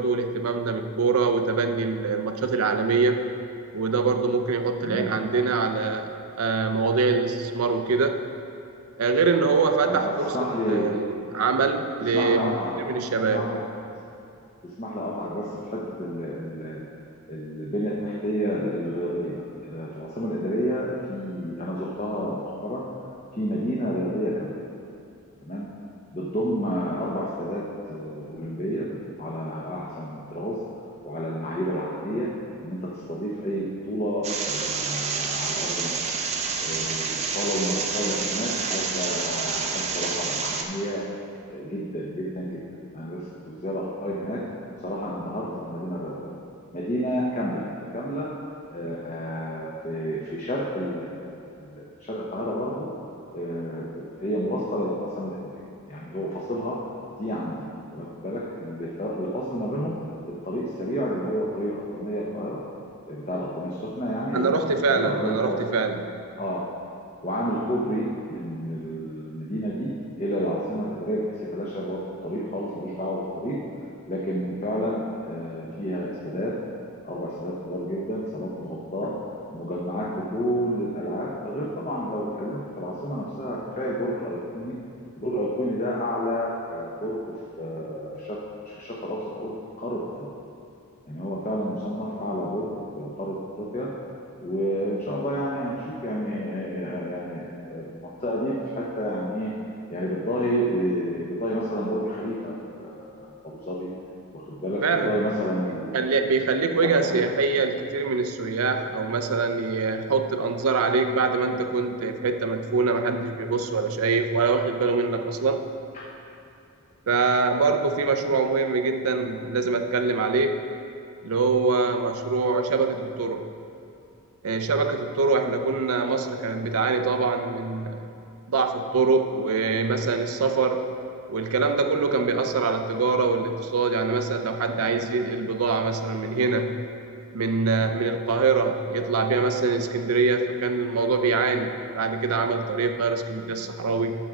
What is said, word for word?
والاهتمامنا بالكورة وتبني الماتشات العالمية، وده برضه ممكن يحط العين عندنا على مواضيع الاستثمار وكده. غير إن هو فتح فرصة عمل لكثير من الشباب. اسمح لي اقطع بس في حته البنيه التحتيه الرياضيه. في العاصمه الاداريه في انا زرتها مؤخرا في مدينه رياضيه كامله تمام بتضم اربع استادات اولمبيه على احسن طراز وعلى المعايير العالميه ان انت تستضيف اي بطوله صاله ومصاله هناك حتى عالميه جدا جدا جدا. انا بس زياره قريب هناك بصراحه انا النهارده في مدينه مدينه كامله كامله في في شرق شرق القاهره برضه هي موصله للقسم الاداري، يعني هو فاصلها دي عن واخد بالك الفاصل ما بينهم الطريق السريع اللي هو طريق القطاميه القاهره بتاع القطاميه السخنه. يعني انا رحت فعلا انا رحت فعلا اه وعامل كوبري من المدينه دي الى العاصمه الاداريه بس بلاش الطريق خالص ملوش دعوه بالطريق، لكن فعلا فيها استادات اربع استادات كبار جدا، صالات مغطاه، مجمعات لكل الالعاب، غير طبعا لو اتكلمت في العاصمه نفسها كفايه الدور الايقوني. الدور الايقوني ده اعلى دور في الشرق في الشرق الاوسط في قاره افريقيا، يعني هو فعلا مصنف اعلى دور في قاره افريقيا، وان شاء الله يعني هنشوف يعني يعني المنطقه دي في حته يعني يعني بتضاهي بتضاهي مثلا برج خليفه ابو ظبي واخد بالك مثلا بيخليك وجهه سياحيه لكثير من السياح، او مثلا يحط الانظار عليك بعد ما انت كنت في حته مدفونه محدش بيبص ولا شايف ولا واخد باله منك اصلا. فبرضه في مشروع مهم جدا لازم اتكلم عليه اللي هو مشروع شبكه الطرق. شبكه الطرق احنا كنا مصر كانت بتعاني طبعا من ضعف الطرق ومثلا السفر والكلام ده كله كان بيأثر على التجارة والاقتصاد. يعني مثلا لو حد عايز ينقل بضاعة مثلا من هنا من من القاهرة يطلع بيها مثلا اسكندرية، فكان الموضوع بيعاني. بعد كده عمل طريق غير اسكندرية الصحراوي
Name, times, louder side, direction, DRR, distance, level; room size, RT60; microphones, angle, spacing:
voice 1, 0.0-3.2 3.7-8.2 9.0-12.5 12.8-13.4 64.3-66.1 104.8-105.1 105.9-115.6 117.1-120.6 121.2-123.4 124.4-128.1 128.5-130.9 131.3-136.8 137.3-144.2, right 4 dB, 80° right, 7 dB, 0.6 m, -24 dB
voice 2, 9.8-10.9 12.1-12.7 13.3-13.6 14.6-16.8 17.3-22.8 23.3-24.5 25.4-25.7 26.1-30.6 31.0-32.3 32.6-35.9 36.6-41.0 41.5-42.6 42.9-44.4 44.8-46.3 46.7-48.3 48.7-52.9 53.3-56.8 57.2-57.5 57.9-59.9 60.3-62.6 63.1-65.6 66.4-66.6 67.2-69.9 70.2-73.6 74.1-76.6 77.0-79.1 79.5-84.8 85.1-87.2 87.6-89.5 89.8-90.3 91.1-92.7 93.0-93.9 94.4-99.5 99.9-103.1 103.4-103.9 104.3-106.2 106.8-107.2 115.9-116.0, equal, 30° left, -5 dB, 0.8 m, -30 dB
sound 1, 34.2-40.6, right 5 dB, 30° right, 0.6 m, -28 dB
12.5 x 6.1 x 3.7 m, 2.5 s
head